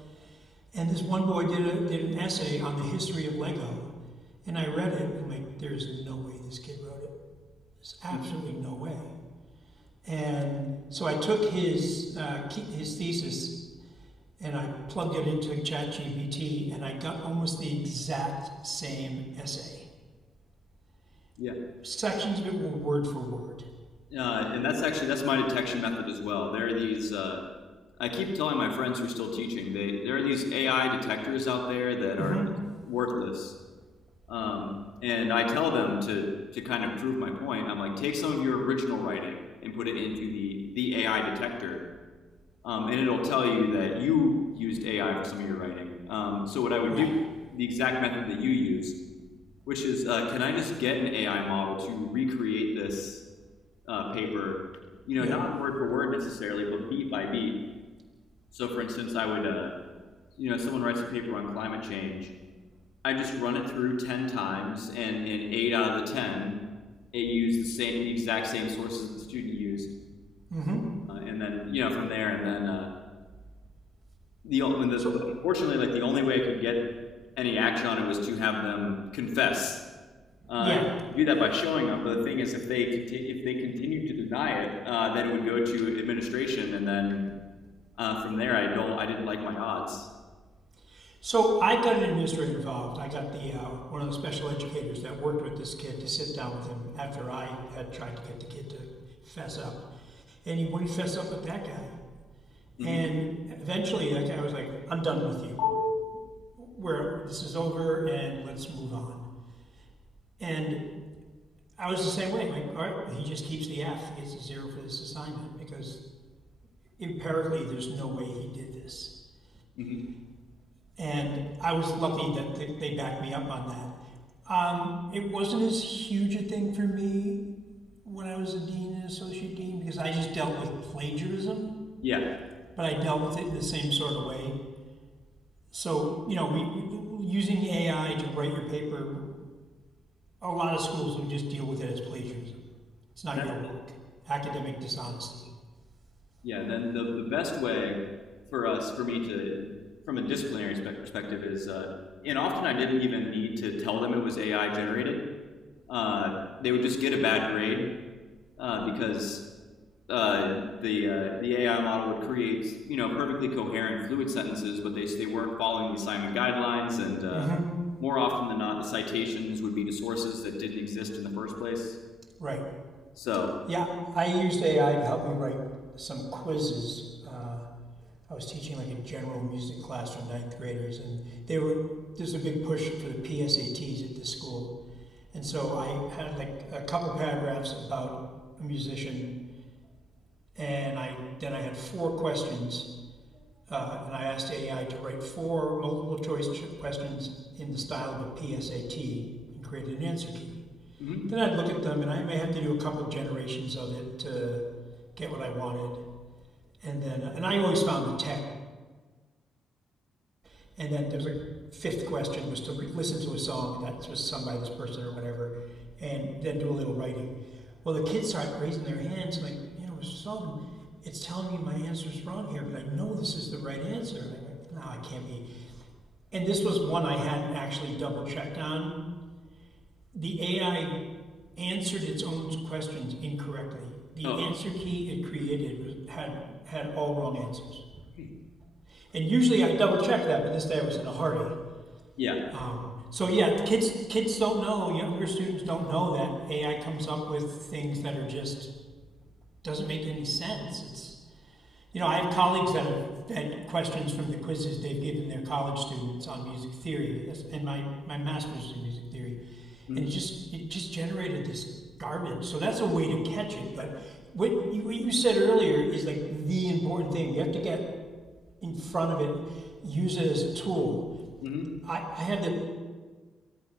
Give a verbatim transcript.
And this one boy did, a, did an essay on the history of Lego. And I read it, and I'm like, there's no way this kid wrote it. There's absolutely no way. And so I took his, uh, his thesis and I plugged it into ChatGPT, and I got almost the exact same essay. Yeah. Sections of it were word for word. Uh, and that's actually, that's my detection method as well. There are these, uh, I keep telling my friends who are still teaching, they, there are these A I detectors out there that are mm-hmm. worthless. Um, and I tell them to, to kind of prove my point. I'm like, take some of your original writing and put it into the, the A I detector. Um, and it'll tell you that you used A I for some of your writing. Um, so what I would do, the exact method that you use, which is, uh, can I just get an A I model to recreate this uh, paper, you know, yeah. not word for word necessarily, but beat by beat. So for instance, I would, uh, you know, someone writes a paper on climate change, I just run it through ten times, and in eight out of the ten, it used the same, the exact same sources the student used. Mm-hmm. uh, and then, you know, from there, and then, uh, the this, unfortunately, like the only way I could get any action on it was to have them confess. Uh, yeah. Do that by showing them. But the thing is, if they if they continued to deny it, uh, then it would go to administration, and then uh, from there, I don't, I didn't like my odds. So I got an administrator involved. I got the uh, one of the special educators that worked with this kid to sit down with him after I had tried to get the kid to fess up, and he wouldn't fess up with that guy. Mm-hmm. And eventually, that guy was like, "I'm done with you. Where this is over, and let's move on." And I was the same way. Like, all right, he just keeps the F. He gets a zero for this assignment because empirically, there's no way he did this. Mm-hmm. And I was lucky that they backed me up on that. Um, it wasn't as huge a thing for me when I was a dean and associate dean because I just dealt with plagiarism. Yeah. But I dealt with it in the same sort of way. So, you know, we, using A I to write your paper, a lot of schools will just deal with it as plagiarism. It's not going to work. Academic dishonesty. Yeah, then the, the best way for us, for me to, from a disciplinary perspective is, uh, and often I didn't even need to tell them it was A I generated. Uh, they would just get a bad grade uh, because uh, the uh, the A I model would create, you know, perfectly coherent, fluid sentences, but they they weren't following the assignment guidelines, and uh, mm-hmm. more often than not, the citations would be to sources that didn't exist in the first place. Right. So yeah, I used A I to help me write some quizzes. I was teaching like a general music class for ninth graders, and they were, there's a big push for the P S A Ts at this school. And so I had like a couple paragraphs about a musician, and I then I had four questions, uh, and I asked A I to write four multiple choice questions in the style of a P S A T and create an answer key. Mm-hmm. Then I'd look at them, and I may have to do a couple of generations of it to get what I wanted. And then, and I always found the tech. And then there's a fifth question was to listen to a song that was sung by this person or whatever, and then do a little writing. Well, the kids start raising their hands like, you know, song, it's telling me my answer's wrong here, but I know this is the right answer. And I'm like, no, I can't be. And this was one I hadn't actually double checked on. The A I answered its own questions incorrectly. The oh. answer key it created was, had had all wrong answers. And usually I double check that, but this day I was in a hurry. Yeah. Um, so yeah, kids kids don't know, younger students don't know that A I comes up with things that are just, doesn't make any sense. It's, you know, I have colleagues that have had questions from the quizzes they've given their college students on music theory, and my, my master's in music theory. Mm-hmm. And it just, it just generated this garbage. So that's a way to catch it, but what you, what you said earlier is like the important thing. You have to get in front of it, use it as a tool. Mm-hmm. I, I had the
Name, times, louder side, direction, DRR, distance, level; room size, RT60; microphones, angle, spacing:
voice 1, 0.7-3.9 4.5-7.1 7.8-9.1 10.0-13.5 14.4-19.8 21.8-23.7 32.2-32.5 46.9-47.1 55.2-55.4 70.5-70.9 75.0-75.2 80.6-80.9 90.9-98.9 99.3-99.8 100.1-101.9 102.8-105.6 106.6-109.3 110.4-110.8 111.8-116.0 117.0-119.1 121.0-124.1 124.5-127.4 128.0-131.8 132.8-134.6 135.7-139.2 140.4-142.5 143.2-143.8 144.3-145.4 167.3-167.7 172.4-172.7 173.7-175.6 175.9-177.7 178.3-181.8 182.2-184.7 185.3-188.2 188.6-189.3 190.6-192.9 193.7-199.2 199.5-200.6 201.3-204.6 205.2-206.0 206.8-208.4 210.5-220.6 221.0-225.8 226.3-228.9 230.1-231.0 231.6-237.8 238.9-241.5 242.5-248.7 249.6-251.1 251.9-253.0 253.3-261.6 262.0-267.9 268.6-271.0 271.8-272.5, right 1 dB, 40° right, 0 dB, 6.4 m, -31 dB
voice 2, 24.1-27.4 28.0-32.4 32.9-33.5 34.3-34.7 35.0-41.8 42.6-47.1 47.5-48.9 49.7-53.2 53.9-54.6 55.1-57.5 58.5-59.7 60.4-62.3 63.0-66.5 67.1-69.9 71.1-72.9 74.4-76.8 77.4-79.8 80.5-80.8 81.2-87.2 88.0-90.1 102.8-103.0 105.6-106.1 119.8-120.0 132.0-132.3 143.4-143.5 146.4-148.0 148.5-149.7 150.1-151.9 152.2-155.2 155.9-157.9 158.6-159.4 160.1-167.5 168.0-172.0 173.2-173.6 201.0-201.3 234.2-234.5 238.2-238.3 242.2-242.4 259.9-260.1 263.8-263.9 271.4-271.7, left 5 dB, 80° left, 4 dB, 2.3 m, -29 dB
23.0 x 17.0 x 6.7 m, 1.4 s
hypercardioid pair, 45°, 0 cm